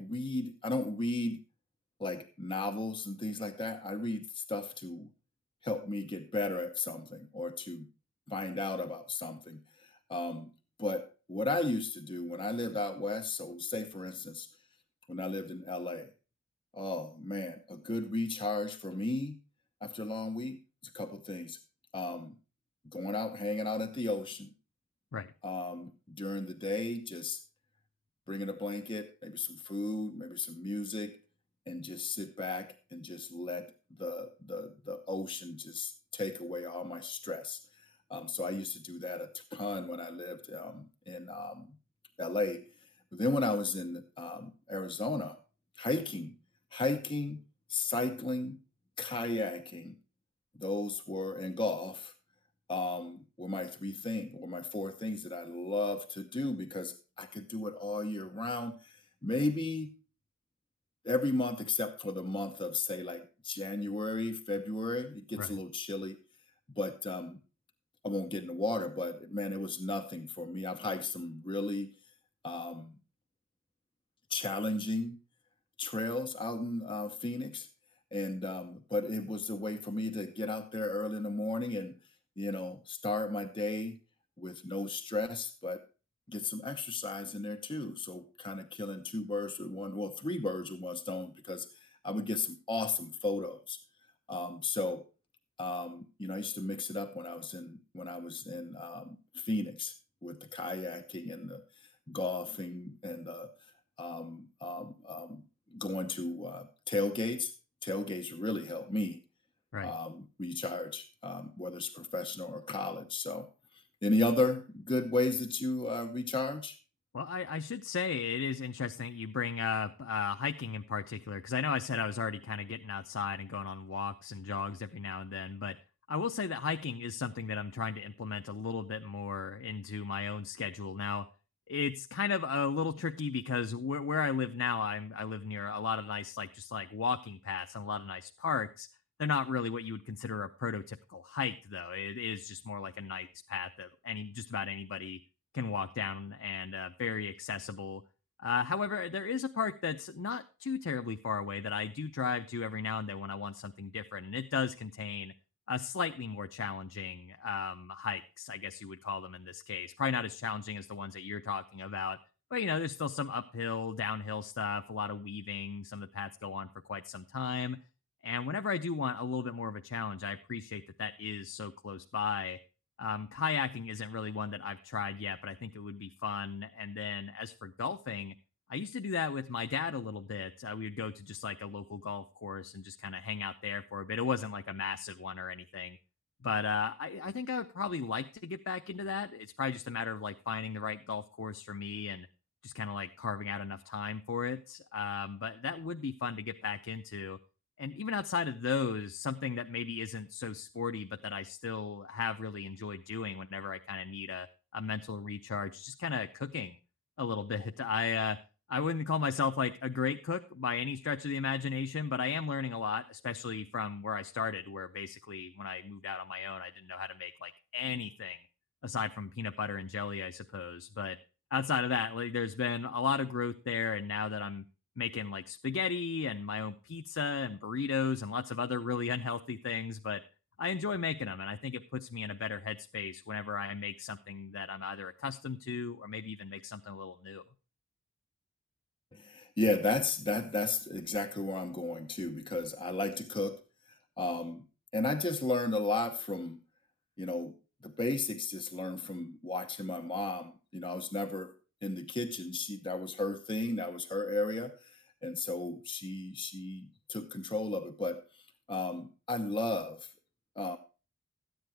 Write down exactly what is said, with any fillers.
read, I don't read like novels and things like that. I read stuff to help me get better at something or to find out about something. Um, but what I used to do when I lived out west, so say for instance, when I lived in L A, oh man, a good recharge for me after a long week is a couple things. Um, going out, hanging out at the ocean. Right. Um, during the day, just bringing a blanket, maybe some food, maybe some music, and just sit back and just let the the the ocean just take away all my stress. Um, so I used to do that a ton when I lived um, in um, L A. But then when I was in um, Arizona, hiking, hiking, cycling, kayaking, those were, and golf, um, were my three things, were my four things that I love to do because I could do it all year round. Maybe every month except for the month of, say, like January, February, it gets a Right. little chilly, but um, I won't get in the water. But man, it was nothing for me. I've hiked some really um, challenging trails out in uh, Phoenix, and um, but it was a way for me to get out there early in the morning and you know start my day with no stress, but get some exercise in there too. So kind of killing two birds with one, well, three birds with one stone because I would get some awesome photos. Um, so um, you know, I used to mix it up when I was in when I was in um, Phoenix with the kayaking and the golfing and the um, um, um, going to uh, tailgates. Tailgates really helped me Right. um, recharge, um, whether it's professional or college. So, any other good ways that you uh, recharge? Well, I, I should say it is interesting that you bring up uh, hiking in particular, because I know I said I was already kind of getting outside and going on walks and jogs every now and then, but I will say that hiking is something that I'm trying to implement a little bit more into my own schedule. Now, it's kind of a little tricky because where, where I live now, I'm, I live near a lot of nice, like just like walking paths and a lot of nice parks. They're not really what you would consider a prototypical hike, though. It is just more like a nice path that any just about anybody can walk down and uh, very accessible. Uh, however, there is a park that's not too terribly far away that I do drive to every now and then when I want something different, and it does contain a slightly more challenging um, hikes, I guess you would call them in this case. Probably not as challenging as the ones that you're talking about, but you know, there's still some uphill, downhill stuff, a lot of weaving. Some of the paths go on for quite some time. And whenever I do want a little bit more of a challenge, I appreciate that that is so close by. Um, kayaking isn't really one that I've tried yet, but I think it would be fun. And then as for golfing, I used to do that with my dad a little bit. Uh, we would go to just like a local golf course and just kind of hang out there for a bit. It wasn't like a massive one or anything, but uh, I, I think I would probably like to get back into that. It's probably just a matter of like finding the right golf course for me and just kind of like carving out enough time for it. Um, but that would be fun to get back into. And even outside of those, something that maybe isn't so sporty, but that I still have really enjoyed doing whenever I kind of need a, a mental recharge, just kind of cooking a little bit. I uh, I wouldn't call myself like a great cook by any stretch of the imagination, but I am learning a lot, especially from where I started, where basically when I moved out on my own, I didn't know how to make like anything aside from peanut butter and jelly, I suppose. But outside of that, like there's been a lot of growth there. And now that I'm making like spaghetti and my own pizza and burritos and lots of other really unhealthy things, but I enjoy making them. And I think it puts me in a better headspace whenever I make something that I'm either accustomed to or maybe even make something a little new. Yeah, that's that that's exactly where I'm going too, because I like to cook. Um, and I just learned a lot from, you know, the basics, just learned from watching my mom. You know, I was never in the kitchen. She that was her thing, that was her area. And so she she took control of it. But um, I love uh,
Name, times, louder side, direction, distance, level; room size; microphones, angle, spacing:
voice 1, 0.0-1.4 2.0-5.1 5.6-7.9 8.3-10.5 10.8-14.5 15.1-16.1 16.7-19.4 19.8-20.6 20.8-21.6 21.9-22.4 22.9-24.5 25.4-27.4 28.3-31.2 31.7-41.8 42.2-42.6 43.1-45.4 45.8-46.3 46.7-47.4 47.7-48.6 49.0-49.9 50.6-52.1 52.7-59.9 61.0-66.2 66.7-67.4 68.0-72.0 72.4-73.0 74.3-75.2 75.8-77.7 78.1-81.9 82.4-84.0 84.4-85.8 86.3-93.8 94.3-95.0 95.6-99.9 100.2-103.5 104.0-105.4 105.7-107.5 107.8-109.2 109.8-113.5 113.7-116.8 239.1-243.6 243.9-244.7 244.9-246.6 247.2-247.5 247.8-251.5 251.8-260.1 260.6-260.8, left 2 dB, 25° left, 0.8 m, -35 dB
voice 2, 117.1-125.8 126.1-131.3 131.7-138.9 139.2-145.2 145.5-148.0 148.4-155.3 155.7-162.2 162.5-167.8 168.2-172.6 173.0-178.3 178.7-186.0 186.4-192.3 192.6-197.4 197.8-204.5 204.7-206.8 207.2-208.4 208.7-218.4 218.8-221.2 221.5-224.7 225.0-230.2 230.6-237.4, left 6 dB, 70° left, 0.5 m, -35 dB
14.0 x 9.5 x 3.4 m
head